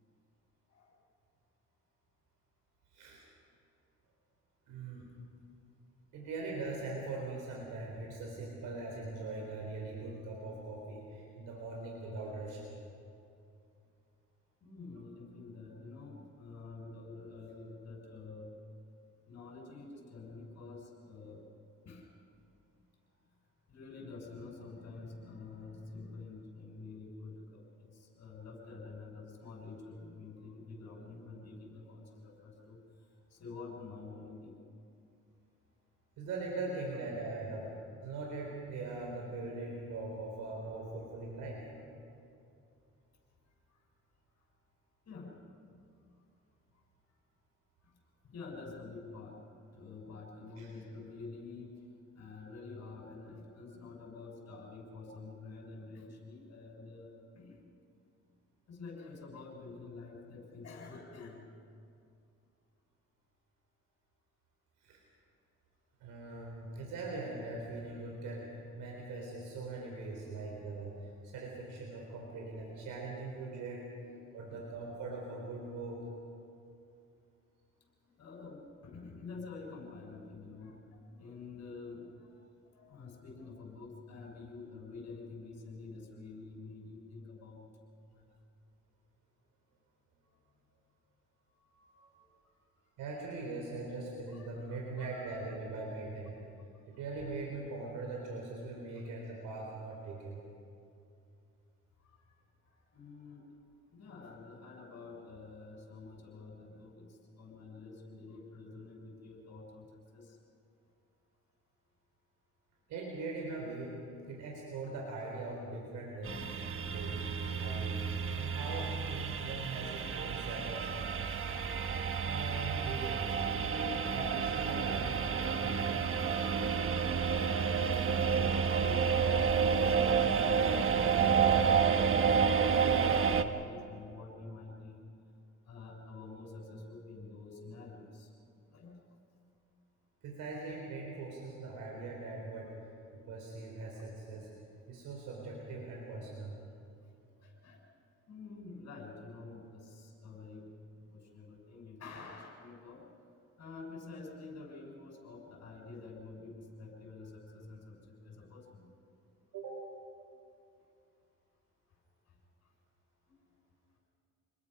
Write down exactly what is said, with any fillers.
It really does, and for me, sometimes it's as simple as enjoying a really good cup of coffee in the morning without rushing. Hmm, I feel that, you know, uh, without that, I love that uh, analogy you just tell me because uh, it really does, you know, sometimes uh, just simply enjoying really good cup. It's uh, love that, and another small ritual for me, incredibly grounding when making a conscious efforts to savor my morning tea. It's the little thing that add up. Not it they are the building block of a more fulfilling life. Yeah, yeah, that's the big part. Uh, part, you know, it's the really, uh, really are, and it, it's not about starving for some grand eventually, and uh, it's like it's about building a life that feels good too. Um, exactly, and that feeling good can manifest in so many ways, like the satisfaction of completing a challenging project or the comfort of a good book. Uh, that's a very combined, I think, you know. And uh, uh, speaking of uh, books, have you uh, read anything recently that's really made you think about life? Actually, yes, I just finished The Midnight Library by Maitake. It really made me ponder the choices we make and the paths we are taking. Mm, yeah, I've heard about uh, so much about that book. It's on my list. Did it resonate with your thoughts on success? It did in a way. It explored the idea of different layers of living life and how each one has its own set of uh, ingredients. It made me appreciate the journey more deeply. It makes me think what we might think uh, our more successful in those scenarios, right? Precisely, it reinforces the idea that what we perceive as success is so subjective and personal. Mm, right, you know, that's a very questionable thing if you ask me about. Uh, precisely the reinforce of the idea that would be perspective as a success and subject as a personal.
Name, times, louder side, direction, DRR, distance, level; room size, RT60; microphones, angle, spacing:
voice 1, 2.9-3.2 4.7-5.1 6.1-12.8 36.2-37.7 38.0-41.6 50.6-50.7 64.8-65.0 66.0-73.8 74.3-76.1 91.7-92.1 93.0-96.4 96.9-100.4 112.9-114.0 114.3-117.2 117.5-121.4 122.2-125.9 140.2-142.7 143.1-144.5 144.9-146.6 159.5-159.9, right 3 dB, 90° right, -1 dB, 4.1 m, -41 dB
voice 2, 14.6-18.5 19.3-21.4 21.8-22.1 23.7-34.6 43.7-43.8 45.0-45.4 47.8-47.9 48.2-49.4 49.7-51.8 52.1-57.7 58.7-61.5 72.2-72.9 74.0-74.2 74.5-74.8 78.1-82.3 82.6-87.7 88.1-88.3 92.1-92.3 94.3-95.1 96.8-96.9 99.0-99.1 102.0-102.3 102.7-103.5 103.9-110.4 120.2-120.4 127.1-135.1 135.6-138.3 138.7-139.0 147.4-147.9 148.3-150.7 151.1-153.0 153.6-158.9 162.3-162.4 163.2-163.5, left 3 dB, 60° left, -1 dB, 6.4 m, -49 dB
sound 1, 116.2-133.4, right 6 dB, 45° right, 1.3 m, -30 dB
28.5 x 21.0 x 5.7 m, 2.5 s
cardioid pair, 90°, 30 cm